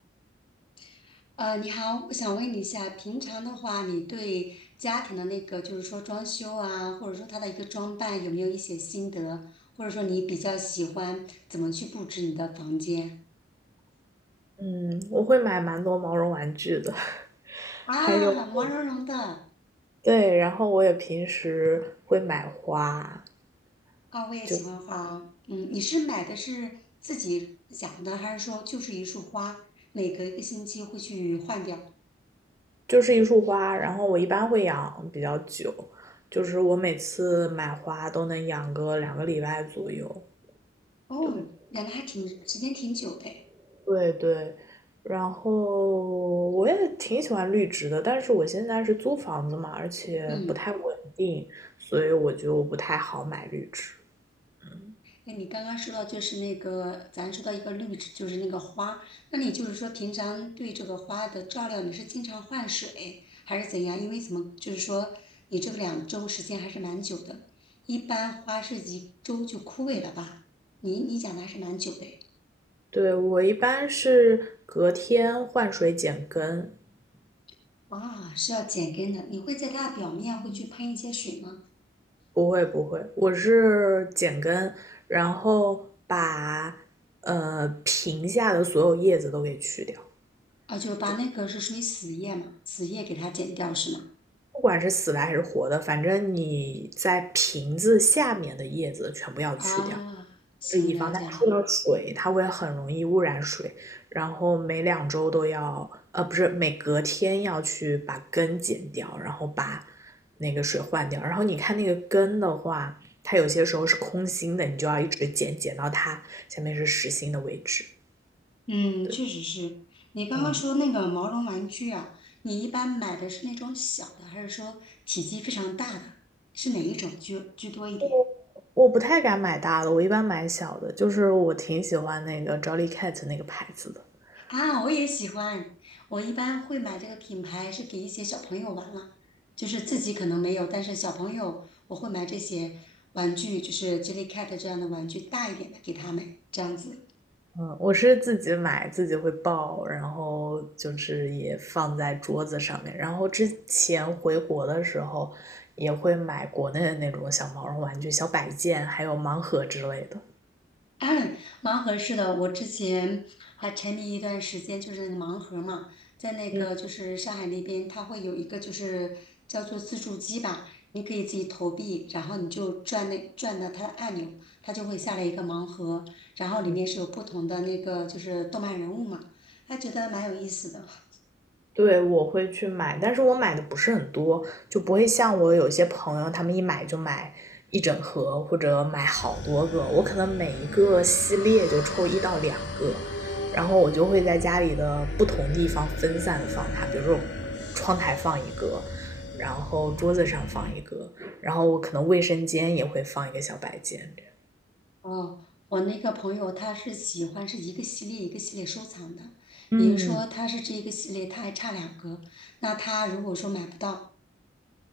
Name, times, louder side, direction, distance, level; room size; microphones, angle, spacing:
voice 1, 0.8-9.4 9.8-13.1 17.9-19.4 24.1-26.8 27.0-29.6 29.9-31.8 41.1-43.4 50.3-50.5 55.3-67.4 67.9-70.4 70.8-72.2 77.9-81.6 90.7-94.1 99.6-100.3 100.6-101.4 118.7-126.1 126.5-128.1 134.5-139.1 139.6-141.6 141.9-147.0 161.0-181.0 205.0-205.3 205.7-214.0, left 1 dB, 30° left, 3.6 m, -32 dB
voice 2, 14.6-18.7 20.0-23.2 24.5-24.6 32.9-40.2 41.2-41.4 43.9-44.8 45.0-53.9 54.7-54.9 72.9-76.7 82.4-86.8 87.2-90.0 94.5-100.0 100.7-110.1 110.4-113.0 113.2-117.9 120.3-120.6 128.0-128.2 128.8-133.9 147.5-160.2 166.5-166.7 176.7-176.8 181.8-197.3 197.7-204.1 209.7-210.2, right 1 dB, 15° right, 1.2 m, -25 dB
darksanc amb, 189.1-200.7, left 2 dB, 75° left, 3.4 m, -33 dB
24.0 x 12.5 x 3.6 m
head